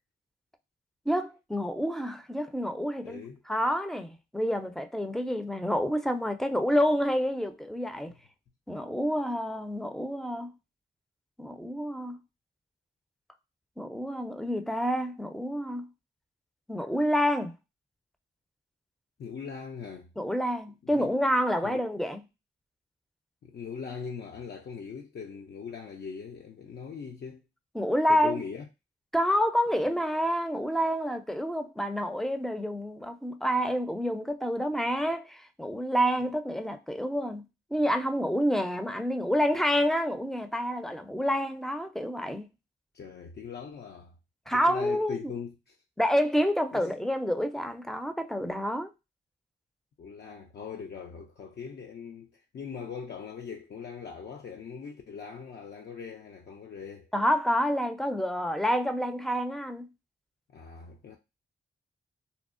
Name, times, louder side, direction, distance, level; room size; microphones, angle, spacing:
voice 1, 1.1-3.2 3.5-8.1 8.7-10.5 11.4-12.2 13.8-15.9 16.7-17.5 20.2-22.2 27.7-28.4 29.1-37.5 37.7-42.5 44.5-45.2 46.0-48.9 57.1-59.9, equal, ahead, 0.4 m, -28 dB
voice 2, 3.0-3.4 19.2-20.1 20.8-21.1 21.6-21.8 23.4-27.4 28.1-28.7 42.9-44.2 44.5-45.8 46.7-46.9 50.0-57.1 60.5-61.2, left 6 dB, 55° left, 0.4 m, -41 dB
2.7 x 2.0 x 2.4 m
supercardioid pair, 45°, 20 cm